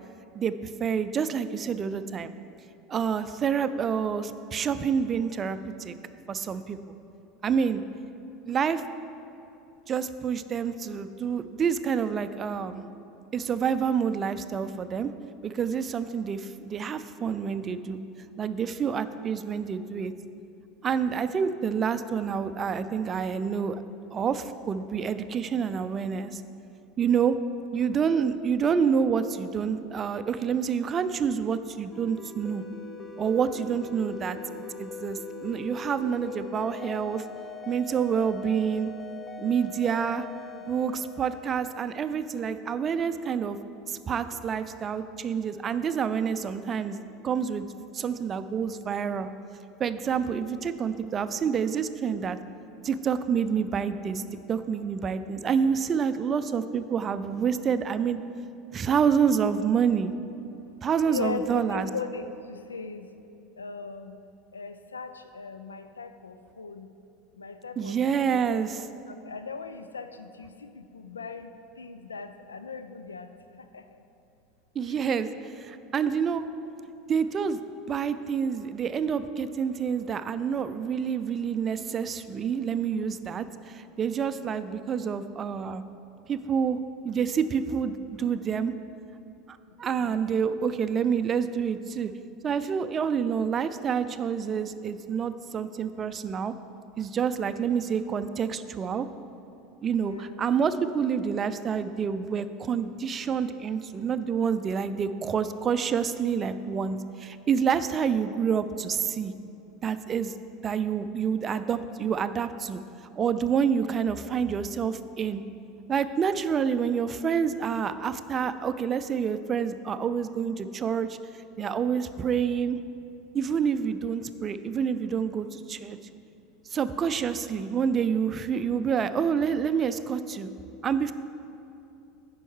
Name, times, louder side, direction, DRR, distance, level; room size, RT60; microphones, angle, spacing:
voice 1, 0.3-2.3 2.9-5.9 6.3-7.0 7.4-7.8 8.4-8.8 9.9-12.8 13.3-15.1 15.4-18.0 18.4-20.1 20.8-23.8 24.1-26.4 27.0-27.4 27.7-32.6 33.2-34.4 34.8-37.2 37.7-38.9 39.4-40.3 40.7-43.6 43.9-47.0 47.2-49.3 49.8-52.4 52.8-54.2 54.5-58.2 58.7-60.1 60.8-61.9 67.8-68.8 74.8-76.4 77.1-77.6 77.9-85.8 86.3-86.8 87.0-88.7 89.5-92.1 92.4-96.5 97.0-99.1 99.8-109.3 109.8-110.3 110.6-112.8 113.2-115.4 115.9-121.2 121.6-122.8 123.3-126.0 126.7-130.5 130.8-131.1, right 7 dB, 35° right, 12 dB, 0.4 m, -28 dB
sound 1, 31.9-42.2, left 5 dB, 20° left, 0.8 m, -41 dB
voice 2, 61.1-63.1 63.6-64.2 64.5-67.0 67.3-68.6 69.1-74.0 84.3-84.5 89.7-90.6 100.0-100.4, left 5 dB, 85° left, 10 dB, 0.4 m, -39 dB
9.8 x 5.4 x 4.7 m, 2.7 s
figure-of-eight pair, 75°, 0 cm